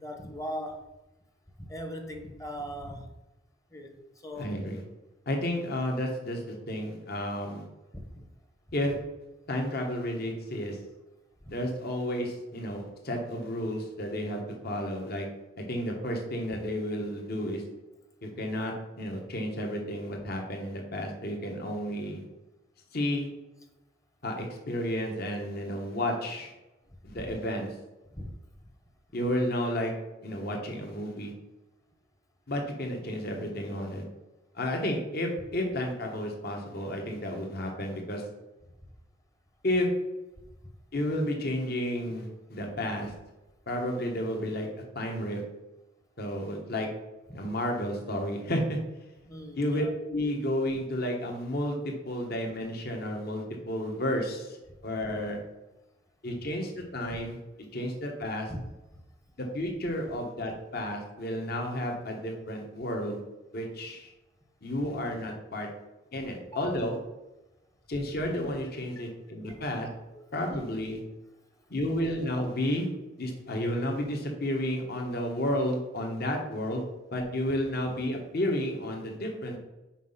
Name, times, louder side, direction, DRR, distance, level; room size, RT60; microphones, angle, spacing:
voice 1, 0.0-0.9 1.7-3.1 3.7-4.5 7.9-8.3 11.4-11.5 27.2-27.3 28.1-28.3 34.7-34.9 47.3-47.5 49.2-49.9 57.1-57.2 58.5-58.6 66.4-66.7 69.0-69.1 69.5-69.6 70.1-70.2, equal, 20° left, 5 dB, 0.9 m, -40 dB
voice 2, 4.3-4.8 5.3-7.6 8.7-8.9 9.5-10.8 11.5-15.3 15.6-17.6 18.4-22.2 22.9-23.3 24.2-26.5 27.0-27.7 29.1-29.9 30.2-31.3 32.5-34.0 34.5-38.2 39.6-39.9 40.9-43.1 43.7-44.7 44.9-45.4 46.2-46.9 47.3-48.8 49.5-54.6 54.8-55.4 56.2-57.4 57.7-58.5 59.4-63.2 63.5-64.1 64.6-65.7 66.1-67.0 67.9-69.9 70.3-71.0 71.7-72.9 73.2-76.8 77.1-79.6, left 1 dB, 55° left, 1 dB, 1.3 m, -32 dB
6.0 x 4.9 x 5.6 m, 1.0 s
head